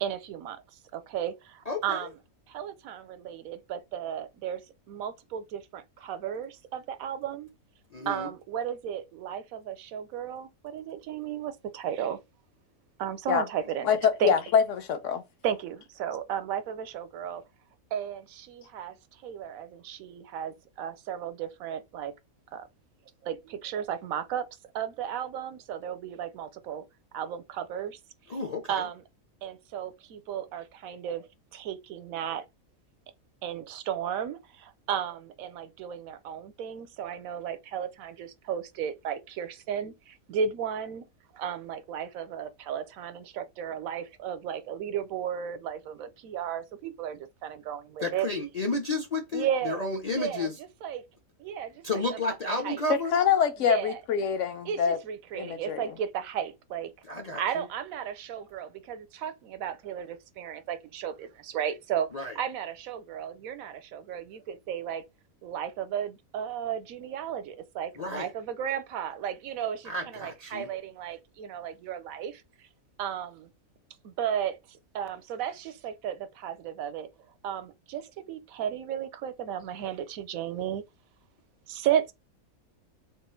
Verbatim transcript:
in a few months. Okay. Okay. Um, Peloton related, but the there's multiple different covers of the album. Mm-hmm. Um, what is it? Life of a Showgirl? What is it, Jamie? What's the title? Um, someone yeah. type it in. Life of, yeah, you. Life of a Showgirl. Thank you. So, um, Life of a Showgirl, and she has Taylor, as in she has uh, several different like uh, like pictures, like mock-ups of the album. So there will be like multiple album covers. Ooh, okay. Um, and so people are kind of taking that in storm. Um, and like doing their own thing. So I know like Peloton just posted, like Kirsten did one, um, like life of a Peloton instructor, a life of like a leaderboard, life of a P R. So people are just kind of going with They're it. They're creating images with it? Yeah, their own images? Yeah, just like, yeah. Just to like look like the album cover? They're kind of like, yeah, yeah, recreating It's the just recreating. Imagery. It's like get the hype. Like, I, got I don't, you. I'm not a showgirl because it's talking about Taylor's experience like in show business, right? So right. I'm not a showgirl. You're not a showgirl. You could say like life of a uh, genealogist, like right. life of a grandpa. Like, you know, she's kind of like you. highlighting like, you know, like your life. Um, but um, so that's just like the, the positive of it. Um, just to be petty really quick, and I'm going to hand it to Jamie. Since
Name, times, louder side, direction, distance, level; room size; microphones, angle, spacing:
voice 1, 0.0-2.1 2.5-7.5 8.1-12.2 13.0-14.3 15.4-17.4 17.9-22.1 22.5-22.7 23.2-24.5 24.7-26.8 27.1-28.0 28.7-29.0 29.4-31.3 31.5-32.4 33.4-41.1 41.3-48.3 49.3-49.8 50.1-51.0 51.4-52.4 52.6-52.8 53.6-54.0 54.7-56.9 57.4-62.1 62.3-65.0 65.4-72.4 73.0-73.5 74.0-77.1 77.4-80.8 81.7-82.1, right 9 dB, 75° right, 1.0 m, -34 dB
voice 2, 1.7-2.1 7.9-8.3 28.3-28.8 48.0-50.5 51.8-53.1 57.1-57.6 62.1-62.3 68.0-68.3 69.8-70.7, left 2 dB, 45° left, 0.5 m, -32 dB
voice 3, 13.8-15.2 53.1-55.0 55.3-55.8, left 7 dB, 65° left, 0.9 m, -25 dB
3.6 x 2.4 x 4.2 m
omnidirectional pair, 1.5 m